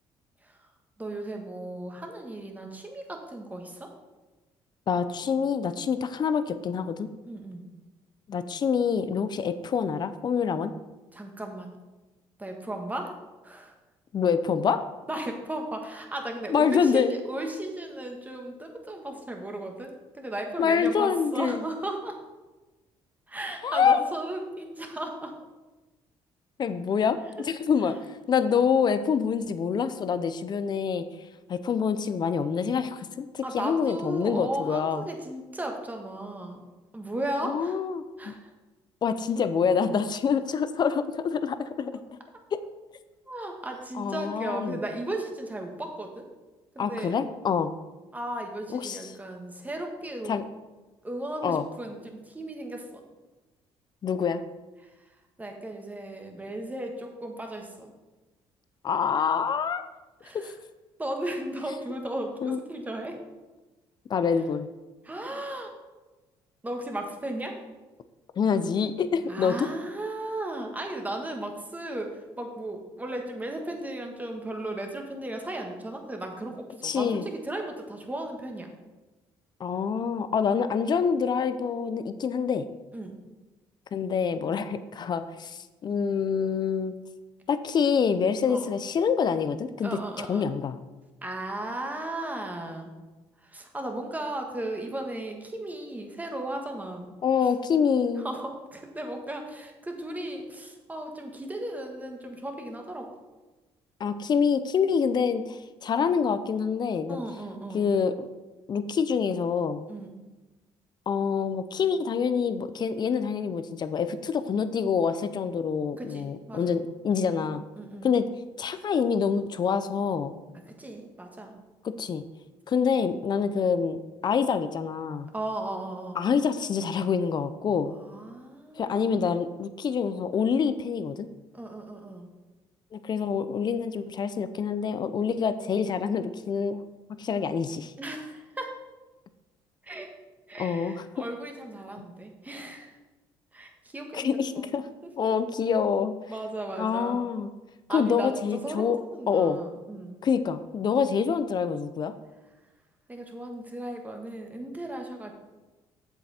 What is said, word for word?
너 요새 뭐 하는 일이나 취미 같은 거 있어? 나 취미, 나 취미 딱 하나밖에 없긴 하거든. 응, 응. 나 취미, 너 혹시 에프 원 알아? 포뮬라 원? 잠깐만. 나 에프원 봐? 너 에프 원 봐? 나 에프원 봐. 아, 나 근데 올 말도 안 시즌, 돼. 올 시즌은 좀 뜨문뜨문 봐서 잘 모르거든? 근데 나 에프원 매년 말도 안 돼. 봤어. 아, 나 소름 끼쳐. 야, 뭐야? 잠깐만. 나 너 에프 원 보는지 몰랐어. 나 내 주변에 에프 원 보는 친구 많이 없네 생각해봤어. 아, 특히 한국에 더 나도, 없는 것 같은 어, 거야. 한국에 진짜 없잖아. 뭐야? 아, 와, 진짜 뭐야. 나, 나 지금 저 서러운 편을라 그래. 아, 진짜 웃겨. 근데 나 아, 이번 시즌 잘 못 봤거든? 아, 그래? 근데, 어. 아, 이번 시즌 혹시, 약간 새롭게 응- 잘, 응원하고 어, 싶은 좀 팀이 생겼어. 누구야? 나 약간 요새 멜세에 조금 빠져있어. 아, 너는, 너, 너, 너 무슨 팀 좋아해? 나 레드불. 너 혹시 막스 팬이야? 해야지. 너도? 아, 아니, 근데 나는 막스, 막 뭐, 원래 좀 멜세 팬들이랑 좀 별로 레드불 팬들이랑 사이 안 좋잖아? 근데 난 그런 거 없어. 난 솔직히 그치. 드라이버 때 다 좋아하는 편이야. 아, 아, 나는 안 좋아하는 드라이버는 있긴 한데, 응. 근데 뭐랄까, 음, 딱히 어, 메르세데스가 싫은 건 아니거든? 어, 어, 근데 정이 안 어. 가. 아, 아, 나 뭔가 그 이번에 킴이 새로 하잖아. 어, 키미. 어, 근데 뭔가 그 둘이 어, 좀 기대되는 좀 조합이긴 하더라고. 아, 키미, 키미 근데 잘하는 것 같긴 한데, 응, 난 응, 응, 그, 루키 중에서, 응. 어, 뭐, 키미 당연히, 뭐, 걔, 얘는 당연히 뭐, 진짜 뭐, 에프 투도 건너뛰고 왔을 정도로, 그치, 뭐, 맞아. 완전 응, 인지잖아. 응, 응. 근데 차가 이미 너무 좋아서, 아, 그치, 맞아. 그치. 근데 나는 그, 아이작 있잖아. 어, 어, 어. 아이작 진짜 잘하고 있는 것 같고, 그 아, 아니면 난 루키 중에서 올리 팬이거든? 응, 응, 응, 응. 그래서 올리는 좀 잘했으면 좋긴 한데, 어, 올리가 제일 잘하는 루키는 확실하게 아니지. 어. 얼굴이 참 잘하는데. 귀엽게 생겼어. 그니까, 어, 귀여워. 맞아, 맞아. 아, 그 아니, 너가 나 진짜 제일 소름 좋, 어, 돋는다. 어. 응. 그니까, 너가 제일 좋아하는 드라이버 누구야? 내가 좋아하는 드라이버는 은퇴를 하셔가지고.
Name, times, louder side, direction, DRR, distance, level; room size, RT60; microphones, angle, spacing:
voice 1, 1.0-3.9 7.2-7.6 11.1-11.7 12.4-13.2 13.4-13.7 15.1-22.2 23.3-25.3 33.4-36.6 36.9-37.8 38.2-38.5 41.9-42.0 43.3-46.3 46.7-47.2 48.1-50.4 51.0-53.0 55.4-57.9 60.2-60.5 61.0-63.2 65.0-65.7 66.6-67.6 69.3-78.7 82.9-83.2 88.5-88.7 89.8-90.5 91.2-92.9 93.4-97.1 98.2-103.1 107.1-107.9 109.9-110.2 116.0-116.6 117.2-118.1 120.8-121.6 125.3-126.2 127.9-129.2 131.5-132.3 138.0-138.7 139.8-140.1 140.5-143.0 143.5-144.7 145.0-145.1 146.3-147.2 147.9-150.2 153.1-155.3, right 1 dB, 15° right, 3 dB, 1.6 m, -36 dB
voice 2, 4.9-7.1 8.3-10.7 14.1-14.8 16.5-17.1 20.6-21.6 23.6-24.0 26.6-27.2 27.4-28.0 28.3-31.0 31.5-35.0 37.4-38.3 39.0-41.9 42.5-42.6 44.0-44.8 46.8-47.7 48.7-49.1 50.3-50.4 51.4-51.7 54.0-54.4 58.8-59.9 60.3-60.5 62.4-62.6 64.1-64.7 68.4-69.7 76.8-77.3 79.6-82.7 83.9-86.9 87.5-90.8 97.2-98.3 104.0-107.2 107.7-108.1 108.7-109.9 111.1-117.6 118.0-118.3 118.6-120.4 122.0-122.2 122.7-125.3 126.2-127.9 128.8-131.3 132.9-136.8 137.2-137.9 140.6-141.0 142.0-142.1 144.1-144.8 145.2-146.1 146.8-147.5 147.9-149.0 149.3-149.6 150.2-152.1, left 6 dB, 45° left, 12 dB, 0.6 m, -26 dB
7.7 x 7.1 x 4.3 m, 1.2 s
supercardioid pair, 80°, 10 cm